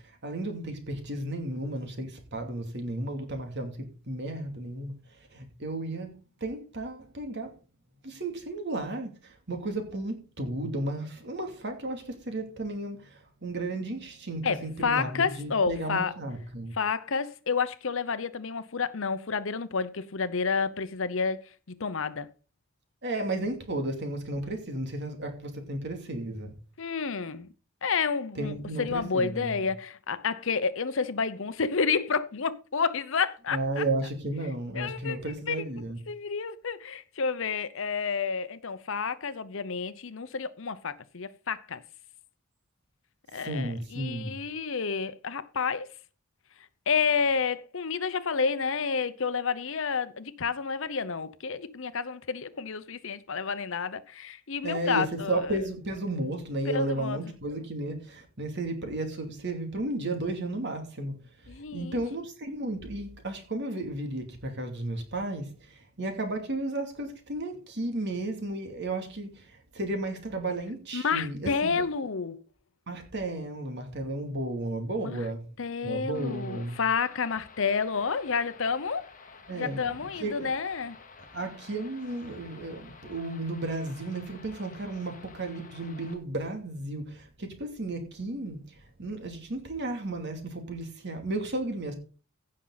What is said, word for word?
Além de eu não ter expertise nenhuma, não sei espada, não sei nenhuma luta marcial, não sei merda nenhuma, eu ia tentar pegar, assim, sei lá, uma coisa pontuda, uma, uma faca, eu acho que seria também um, um grande instinto, É, assim, primário facas, de ó, pegar uma fa- faca. facas, eu acho que eu levaria também uma fura... Não, furadeira não pode, porque furadeira precisaria de tomada. É, mas nem todas, tem umas que não precisam, não sei se a que você tem precisa. Hum, é, Tem um- umas um- que não seria uma boa precisam. ideia. A, a que- eu não sei se Baygon serviria pra alguma coisa. Ah, eu acho que não, eu Eu acho não que sei não se Baygon precisaria. serviria. Deixa eu ver. é, então, facas, obviamente, não seria uma faca, seria facas. Sim, É, sim. e, rapaz, é, comida eu já falei, né? Que eu levaria. De casa eu não levaria, não. Porque de minha casa eu não teria comida o suficiente pra levar nem nada. E meu É, ia ser gato, só peso, peso morto, né? Ia peso levar um monte de morto. coisa que nem, nem servir pra, ia so- servir para um dia, dois dias no máximo. Então eu não Gente. sei muito. E acho que como eu vi- viria aqui para casa dos meus pais, ia acabar que eu ia usar as coisas que tem aqui mesmo. E eu acho que seria mais trabalhar em time. Assim, Martelo! martelo, martelo é um boa, uma boa, uma Martelo! boa. Faca, martelo, ó, já já estamos já É, estamos indo, porque né? aqui eu, não- eu- eu- no Brasil, né, eu fico pensando, cara, um apocalipse zumbi no Brasil. Porque, tipo assim, aqui n- a gente não tem arma, né? Se não for policial. Meu sogro mesmo.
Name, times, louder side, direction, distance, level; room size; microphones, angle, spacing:
voice 1, 0.0-7.5 8.0-16.7 23.0-26.5 28.4-29.5 33.5-36.0 43.3-44.4 54.6-71.8 72.9-75.4 75.8-76.8 79.5-79.9 80.2-80.5 81.3-91.9, right 2 dB, 55° right, 2.7 m, -34 dB
voice 2, 14.4-16.1 16.7-22.3 26.8-27.5 27.8-33.8 34.7-35.6 36.1-41.8 43.3-45.9 46.9-55.6 56.7-57.2 61.5-62.0 70.9-72.4 75.0-75.2 75.6-79.0 79.5-81.0, left 5 dB, 65° left, 0.8 m, -30 dB
sound 1, 76.1-86.1, left 4 dB, 40° left, 2.1 m, -51 dB
16.0 x 6.4 x 4.1 m
head